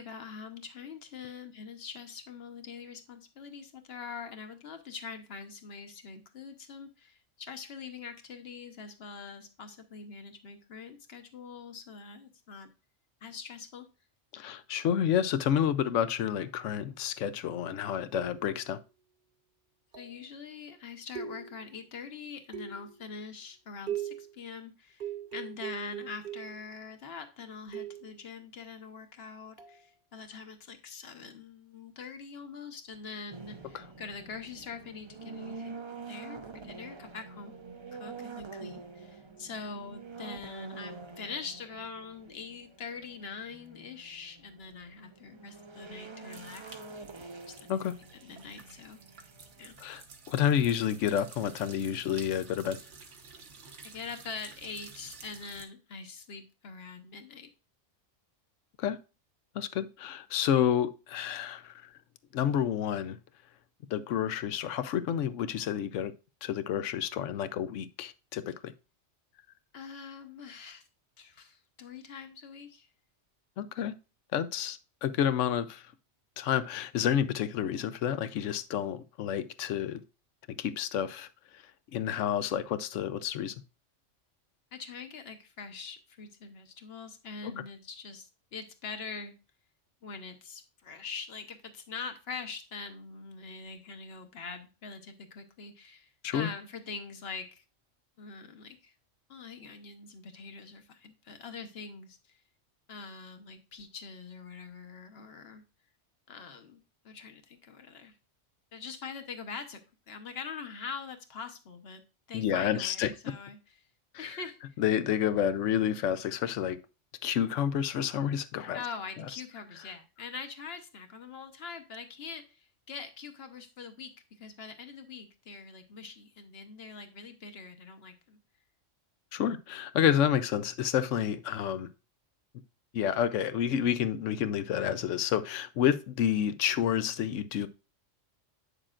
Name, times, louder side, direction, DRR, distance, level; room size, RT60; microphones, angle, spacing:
voice 1, 0.0-12.7 13.2-13.9 20.0-37.5 37.9-46.8 47.5-47.8 48.2-49.0 49.6-49.8 53.8-57.5 69.7-70.8 71.2-72.9 84.7-89.3 90.0-97.6 98.2-98.9 99.3-102.2 102.9-105.6 106.3-108.1 108.7-109.8 110.1-112.0 112.3-113.6 114.2-114.7 118.7-124.1 124.4-128.4, left 5 dB, 60° left, 7 dB, 1.2 m, -44 dB
voice 2, 14.3-18.8 33.7-33.8 47.7-47.9 49.8-52.8 58.8-59.0 59.6-61.7 62.3-63.2 63.9-66.1 66.4-68.7 73.6-73.9 74.3-75.8 76.4-80.0 80.6-81.3 81.9-83.5 87.4-87.5 96.2-96.5 112.3-113.1 114.1-114.3 114.8-116.8 117.2-118.8 129.3-131.9 132.9-137.7, left 9 dB, 80° left, 13 dB, 1.0 m, -29 dB
sound 1, 18.1-18.7 19.9-20.3 21.1-21.8 22.5-23.0 23.9-24.3 25.0-26.6 27.7-28.1 29.6-29.8, right 9 dB, 50° right, 1.1 m, -40 dB
sound 2, 33.3-49.7, right 4 dB, 30° right, 0.5 m, -47 dB
sound 3, 46.3-55.6, right 4 dB, 75° right, 1.3 m, -51 dB
8.8 x 6.6 x 2.4 m, 0.31 s
omnidirectional pair, 1.2 m